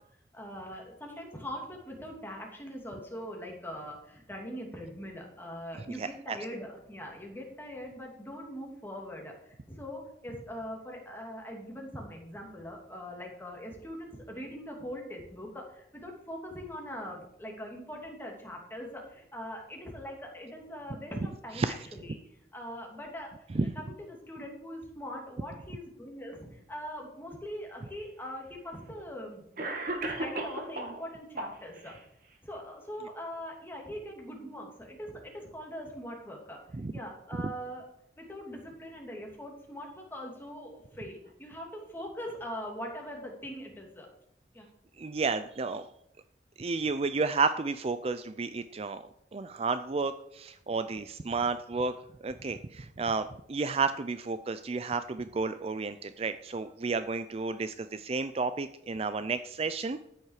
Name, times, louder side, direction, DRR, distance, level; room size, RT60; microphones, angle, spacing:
voice 1, 0.3-23.3 23.6-29.4 30.0-31.9 32.4-36.6 36.9-37.8 38.2-44.1 44.5-44.7, equal, 10° left, 0 dB, 2.8 m, -42 dB
voice 2, 6.0-6.4 21.6-21.7 23.5-23.7 36.8-36.9 45.0-45.8 46.6-49.0 49.3-51.9 52.2-60.0, right 4 dB, 35° right, 12 dB, 0.4 m, -31 dB
Cough, 27.9-28.0 29.0-29.1 29.6-31.0 31.4-32.0, right 2 dB, 50° right, 2.3 m, -35 dB
13.5 x 9.5 x 4.9 m, 0.77 s
head